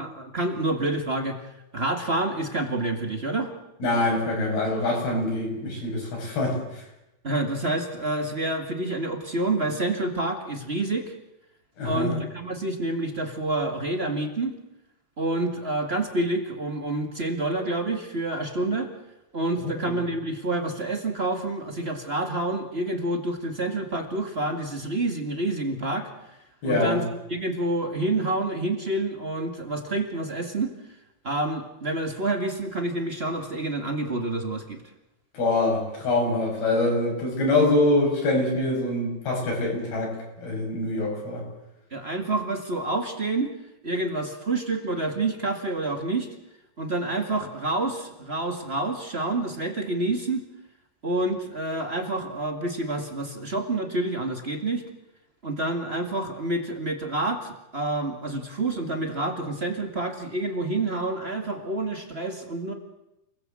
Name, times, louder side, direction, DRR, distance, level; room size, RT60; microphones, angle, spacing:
voice 1, 0.0-3.5 7.2-11.1 11.8-14.6 15.2-18.9 19.3-26.1 26.6-27.0 27.3-30.7 31.2-34.8 41.9-43.5 43.8-46.3 46.8-50.4 51.0-54.8 55.4-62.7, right 2 dB, 30° right, 4 dB, 1.1 m, -28 dB
voice 2, 3.8-6.8 11.8-12.2 19.6-20.0 26.6-27.0 35.3-40.2 40.4-41.4, left 2 dB, 70° left, -1 dB, 9.5 m, -24 dB
29.0 x 20.0 x 7.7 m, 0.91 s
omnidirectional pair, 4.6 m